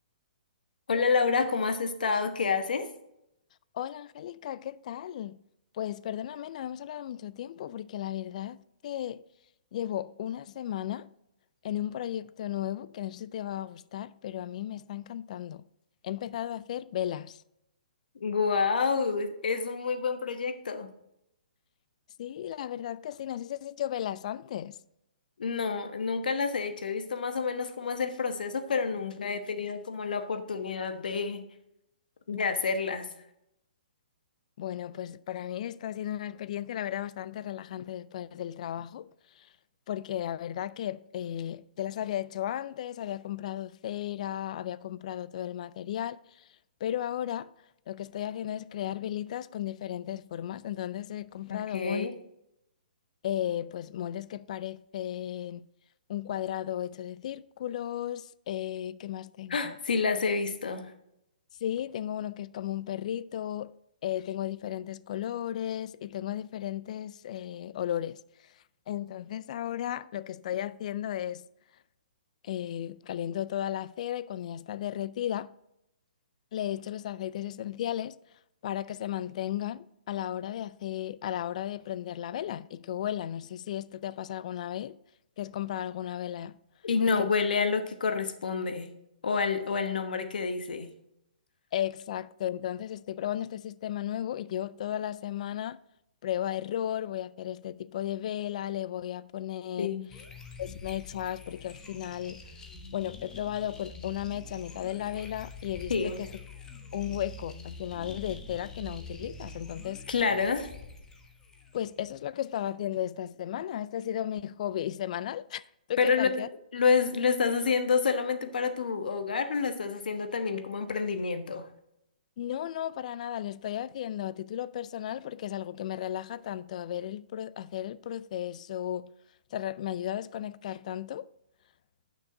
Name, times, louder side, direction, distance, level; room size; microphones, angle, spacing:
voice 1, 0.9-2.9 18.2-20.9 25.4-31.4 32.3-33.1 51.5-52.1 59.5-60.9 86.8-88.9 89.2-90.9 99.8-100.1 105.9-106.2 110.1-110.7 116.0-116.3 116.7-121.7, left 5 dB, 75° left, 1.1 m, -28 dB
voice 2, 3.7-5.4 5.7-9.2 9.7-11.1 11.6-15.7 16.0-17.4 22.2-24.8 34.6-39.1 39.3-39.5 39.9-46.5 46.8-47.5 47.9-52.1 53.2-55.7 56.1-59.8 61.6-68.5 68.9-71.4 72.4-75.5 76.5-78.2 78.6-85.0 85.4-86.6 87.1-87.3 91.7-95.8 96.2-100.0 100.6-102.4 102.9-106.4 106.9-110.1 111.7-115.6 115.9-116.5 122.4-129.1 129.5-131.3, left 11 dB, 55° left, 0.4 m, -35 dB
sound 1, 100.1-112.1, left 3 dB, 15° left, 1.1 m, -45 dB
10.0 x 6.1 x 3.9 m
hypercardioid pair, 135°, 5 cm